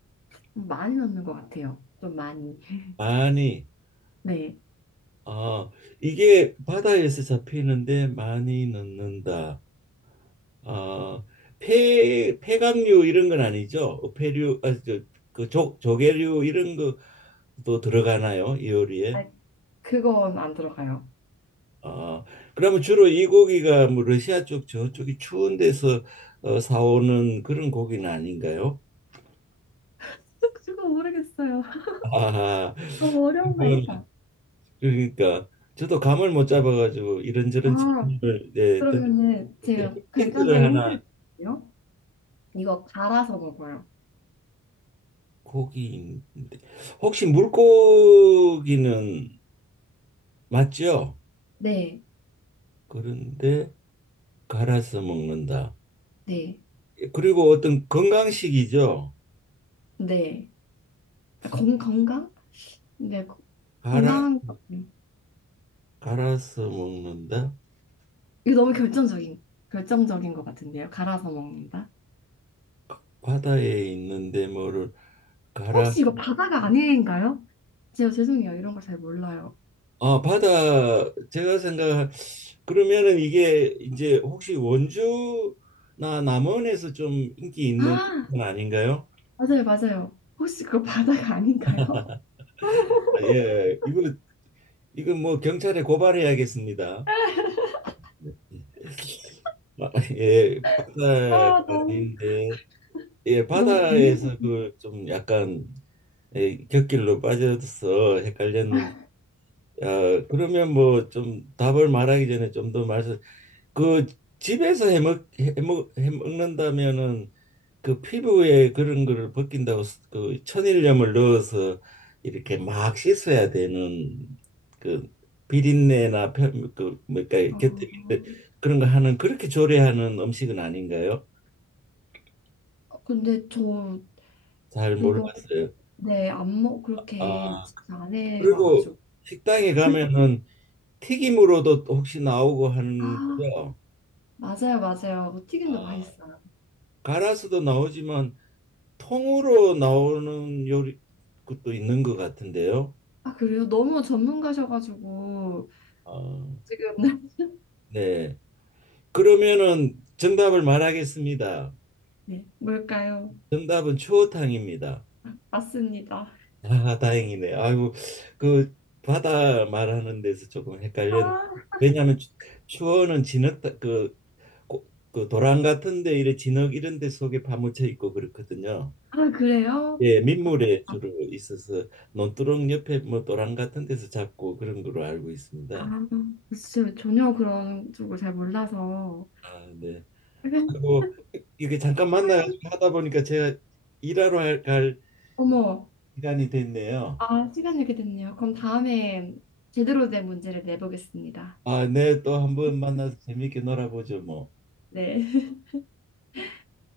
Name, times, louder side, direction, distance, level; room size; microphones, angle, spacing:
voice 1, 0.6-3.0 4.2-4.6 19.1-19.3 19.8-21.1 30.0-30.2 30.4-32.1 33.0-34.0 37.7-38.1 38.8-41.0 41.4-41.7 42.5-43.8 51.6-52.0 56.3-56.6 60.0-60.5 61.4-62.3 62.5-63.4 63.9-64.4 64.7-64.9 68.5-69.4 69.7-71.9 75.7-77.5 78.0-79.5 87.8-88.3 89.4-92.0 92.6-93.4 97.1-97.9 100.6-100.8 101.3-102.6 102.9-103.1 103.5-104.5 108.7-109.0 127.5-128.4 133.1-134.1 135.0-135.3 136.0-137.6 137.9-138.6 139.8-140.0 143.0-143.5 144.4-146.4 153.2-155.7 156.8-157.6 162.3-163.4 165.2-166.4 171.1-171.8 179.1-180.0 180.9-181.0 185.7-189.2 190.4-190.7 191.0-191.1 192.2-192.5 195.4-195.9 197.2-199.4 199.7-201.5 204.9-205.8 206.3-206.6, left 4 dB, 50° left, 0.9 m, -25 dB
voice 2, 3.0-3.6 5.3-5.7 6.0-9.6 10.7-11.2 11.6-15.0 15.4-17.0 17.7-19.2 21.8-28.8 32.1-33.1 33.4-33.9 34.8-35.4 35.8-38.8 39.8-39.9 40.2-41.0 45.5-49.3 50.5-51.1 52.9-53.7 54.5-55.7 57.0-59.1 63.8-64.2 66.0-67.6 73.2-74.9 75.6-75.9 80.0-85.5 86.0-88.0 88.3-89.0 91.7-92.2 92.7-92.8 93.2-94.2 95.0-97.1 98.2-99.3 99.8-100.6 101.0-101.5 101.9-102.6 103.3-105.7 106.3-108.9 109.8-113.4 113.8-114.1 114.4-117.3 117.8-122.0 122.2-124.4 124.8-125.1 125.5-127.8 128.1-131.2 134.7-135.7 137.2-137.7 138.4-138.9 139.3-140.4 141.0-143.7 145.7-146.0 147.0-148.3 149.0-150.9 151.5-152.9 156.1-156.6 157.9-158.4 159.1-161.7 163.5-165.0 166.6-168.7 169.1-171.3 171.8-174.1 174.7-174.8 175.1-178.9 180.0-185.9 189.4-190.0 190.7-191.0 191.6-192.5 192.8-193.6 194.0-195.0 196.2-197.2 201.7-204.5, equal, 20° right, 1.0 m, -22 dB
2.7 x 2.7 x 3.0 m
wide cardioid pair, 60°, 33 cm